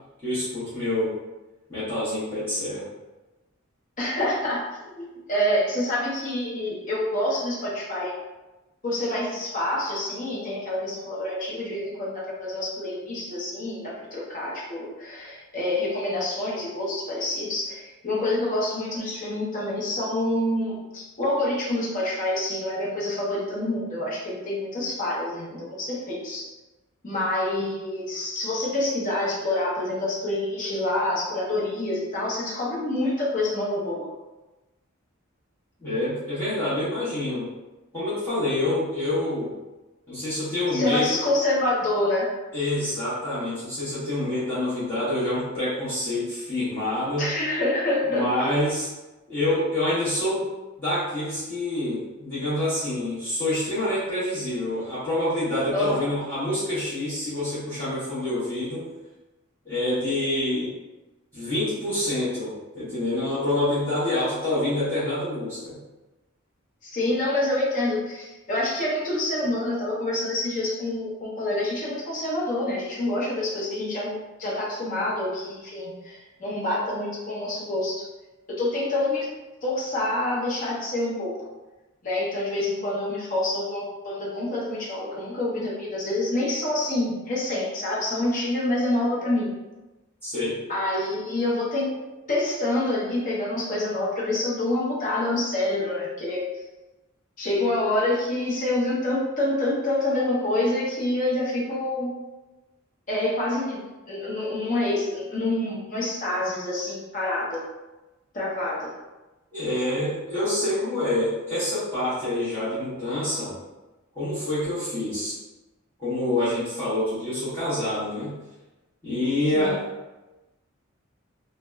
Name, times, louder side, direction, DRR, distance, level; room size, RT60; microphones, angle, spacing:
voice 1, 0.2-1.2 1.7-2.8 35.8-37.5 37.9-39.5 40.1-41.1 42.5-47.3 48.1-48.9 49.3-50.5 50.8-58.8 59.6-60.7 61.3-65.8 90.2-90.6 109.5-113.6 114.1-115.4 116.0-118.4 119.0-119.9, left 1 dB, 10° left, -15 dB, 1.0 m, -27 dB
voice 2, 4.0-4.6 5.0-8.1 8.8-26.5 27.0-34.1 40.7-42.3 47.2-48.5 55.7-56.0 66.8-78.1 78.6-79.3 79.6-81.3 82.0-89.5 90.7-91.9 92.3-96.4 97.4-102.1 103.1-103.8 104.1-107.6 108.3-108.9 119.5-119.7, left 1 dB, 40° left, -5 dB, 0.7 m, -27 dB
2.8 x 2.0 x 2.2 m, 1.1 s
head